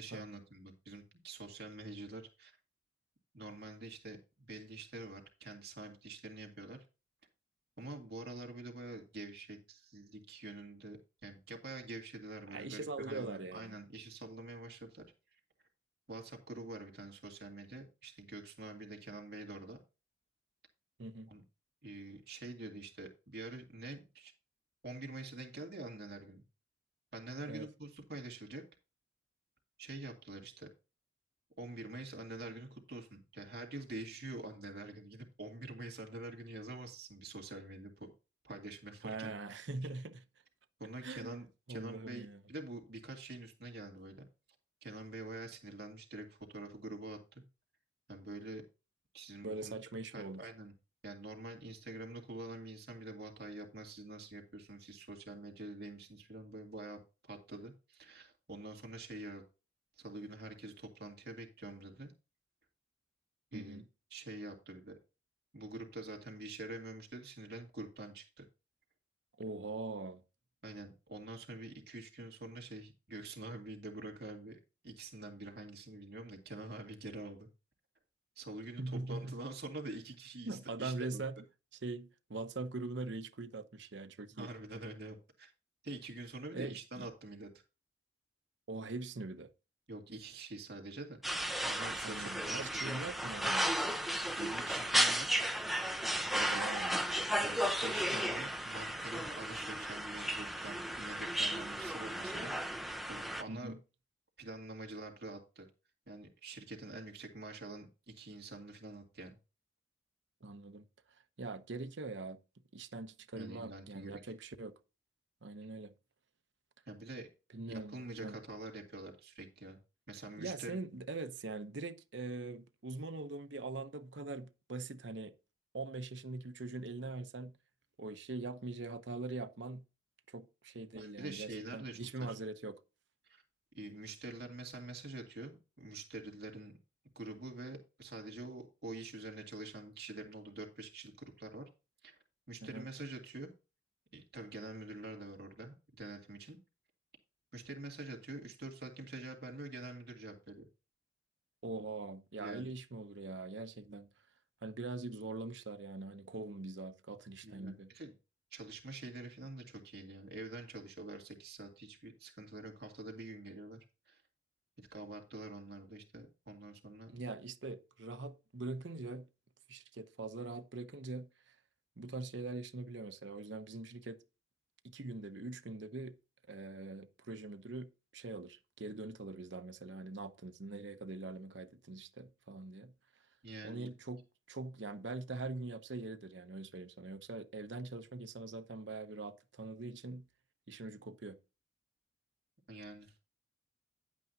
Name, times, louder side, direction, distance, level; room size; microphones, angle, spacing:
voice 1, 0.0-2.5 3.3-6.8 7.8-15.1 16.1-19.8 21.3-21.4 21.8-24.3 24.8-26.4 27.1-28.7 29.8-30.7 31.6-38.1 38.4-39.3 39.8-39.9 40.8-44.3 44.8-47.4 48.1-48.6 49.1-49.7 50.1-50.7 51.0-59.4 60.0-62.1 63.5-63.8 64.1-65.0 65.5-68.5 70.6-74.6 74.8-77.5 78.4-81.2 84.3-85.5 85.8-87.6 89.9-91.2 91.6-92.9 93.2-93.6 94.4-95.4 97.4-102.5 103.1-103.8 104.4-105.7 106.1-109.4 113.4-114.2 116.9-117.3 117.7-119.8 120.1-120.8 130.9-132.4 133.2-133.4 133.7-136.8 137.2-141.7 142.0-142.2 142.5-143.5 144.1-146.6 147.5-150.7 152.3-152.7 153.9-154.1 157.4-158.1 158.5-164.2 164.8-167.1 183.4-183.9 192.7-193.1, right 2 dB, 55° right, 2.2 m, -46 dB
voice 2, 12.5-13.8 21.0-21.3 27.5-27.7 39.0-40.2 41.0-41.3 41.7-42.4 49.4-50.4 63.5-63.8 69.4-70.2 78.8-79.4 80.4-81.4 81.8-84.5 86.5-87.1 88.7-89.5 92.0-93.8 96.3-97.1 103.5-103.8 110.4-110.9 111.4-112.4 112.7-114.7 115.4-115.9 117.5-118.3 120.4-125.3 125.7-127.5 128.0-129.8 130.3-132.8 142.6-142.9 151.6-154.0 154.6-157.9 167.1-169.3 169.7-171.3 172.0-174.2 174.8-176.1 176.5-182.9 183.6-190.2 190.7-191.4, right 3 dB, 75° right, 0.8 m, -43 dB
sound 1, 91.2-103.4, right 1 dB, ahead, 0.5 m, -34 dB
10.5 x 8.3 x 2.8 m
head